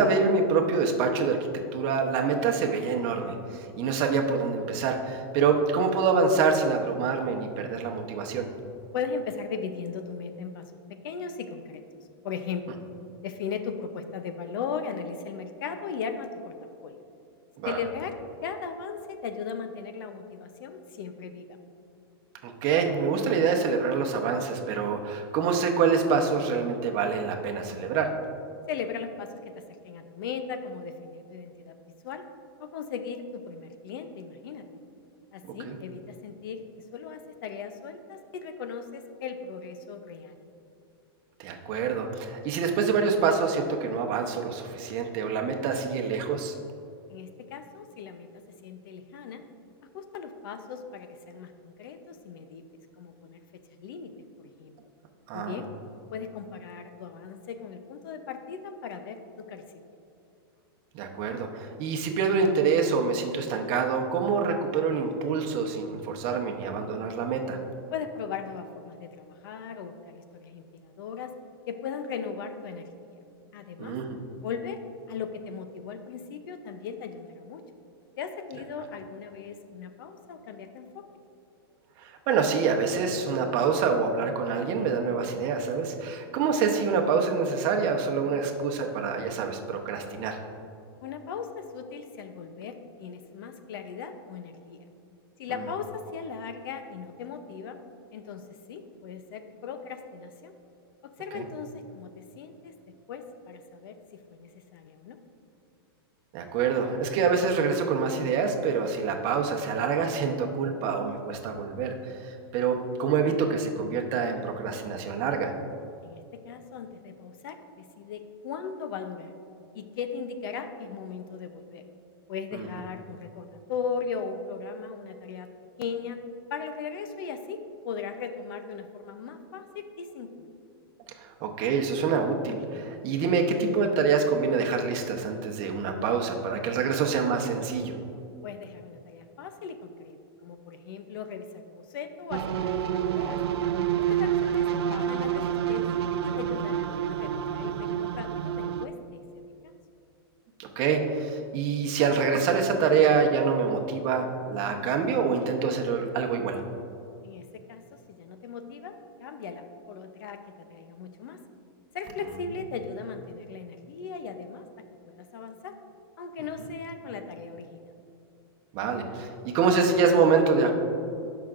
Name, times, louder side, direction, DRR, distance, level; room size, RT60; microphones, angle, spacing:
voice 1, 0.0-8.5 17.6-17.8 22.4-28.1 35.4-35.7 41.4-46.5 55.3-55.6 60.9-67.6 73.8-74.0 82.0-90.4 101.3-101.4 106.3-111.9 112.2-115.5 122.5-122.7 131.4-138.0 150.6-156.6 168.7-170.7, right 5 dB, 35° right, 3 dB, 0.9 m, -26 dB
voice 2, 8.9-11.8 12.2-12.8 13.2-16.5 16.8-17.0 17.6-18.1 18.4-21.5 28.7-32.2 32.6-34.6 35.3-36.6 36.9-40.5 47.1-49.4 49.9-52.6 53.0-53.4 53.7-54.1 54.4-54.7 55.3-55.7 56.1-59.9 67.9-71.3 71.7-73.1 73.5-74.0 74.4-74.8 75.1-77.6 78.2-81.0 91.0-94.8 95.4-97.8 98.1-100.5 101.2-102.7 103.1-103.9 104.3-105.2 116.0-119.3 119.7-121.8 122.3-125.5 125.8-126.2 126.5-130.5 138.4-140.2 140.4-143.4 144.0-145.9 146.2-149.8 157.2-157.8 158.1-161.4 161.9-164.7 165.1-165.7 166.2-167.9, left 6 dB, 60° left, 8 dB, 0.7 m, -38 dB
sound 1, 142.3-148.9, right 9 dB, 90° right, 0.4 m, -28 dB
15.5 x 5.8 x 2.5 m, 2.6 s
supercardioid pair, 155°, 13 cm